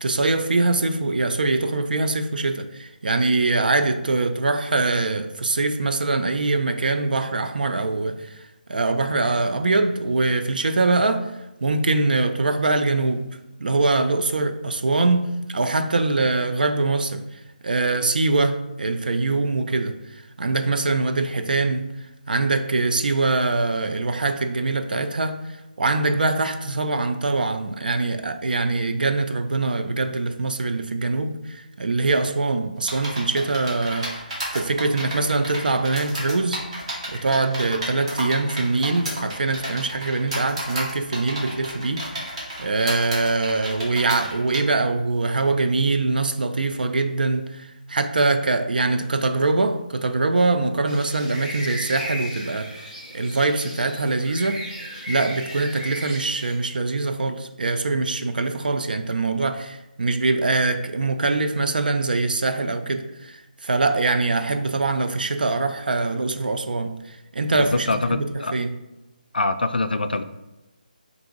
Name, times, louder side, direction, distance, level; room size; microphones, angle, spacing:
voice 1, 0.0-8.4 8.7-11.3 11.6-13.3 13.6-17.2 17.6-21.9 22.3-36.6 37.1-42.3 42.6-54.6 55.1-68.8, right 3 dB, 70° right, 0.5 m, -23 dB
sound 1, 32.9-44.6, right 1 dB, 40° right, 1.4 m, -32 dB
sound 2, 50.9-56.5, right 1 dB, 10° right, 1.4 m, -36 dB
voice 2, 67.5-68.5 69.3-70.2, left 2 dB, 90° left, 0.4 m, -24 dB
3.5 x 2.7 x 4.6 m
figure-of-eight pair, 155°, 5 cm